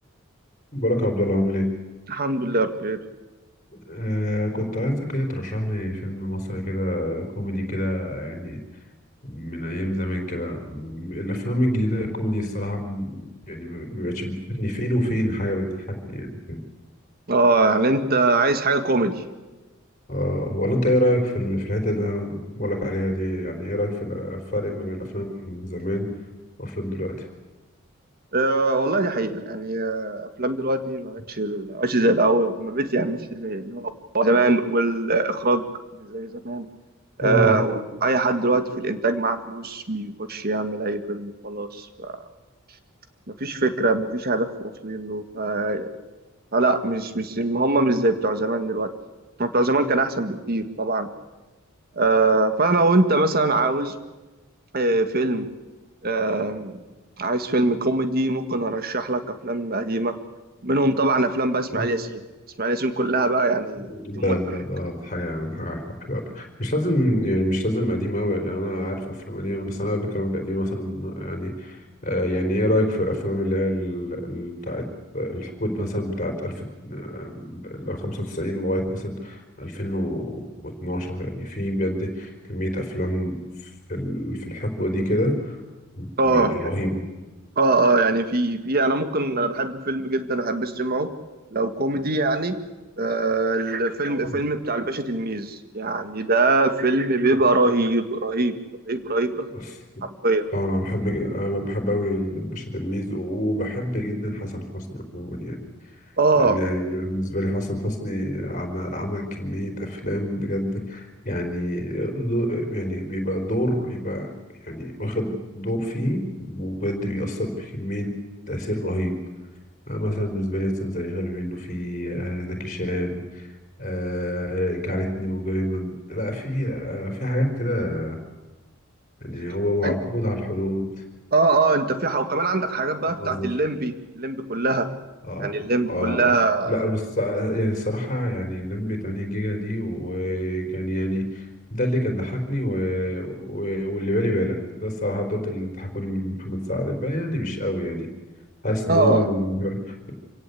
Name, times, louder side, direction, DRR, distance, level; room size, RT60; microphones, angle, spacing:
voice 1, 0.7-1.7 3.7-8.6 9.2-16.6 20.1-26.1 26.6-27.3 37.2-37.6 61.7-61.9 63.9-74.9 75.1-85.6 86.0-87.0 94.2-94.4 99.5-99.7 100.0-100.1 100.5-105.6 106.4-114.3 114.6-118.1 118.5-119.1 119.9-123.5 123.8-128.2 129.2-130.9 133.1-133.6 135.2-135.6 135.9-136.4 136.6-148.1 148.6-150.1, equal, 35° left, 4 dB, 4.3 m, -27 dB
voice 2, 2.1-3.0 17.3-19.2 28.3-35.7 36.0-36.6 37.2-42.1 43.3-44.5 44.8-45.9 46.5-48.9 49.4-51.1 51.9-54.0 54.7-55.5 56.0-56.8 57.2-60.1 60.6-62.2 62.6-64.0 64.2-64.4 86.2-86.6 87.6-91.1 91.5-92.6 93.0-98.5 98.9-99.5 100.2-100.4 106.2-106.6 129.8-129.9 131.3-134.9 135.4-136.8 148.9-149.3, right 2 dB, 45° right, 9 dB, 1.7 m, -22 dB
26.0 x 17.0 x 8.3 m, 1.2 s
head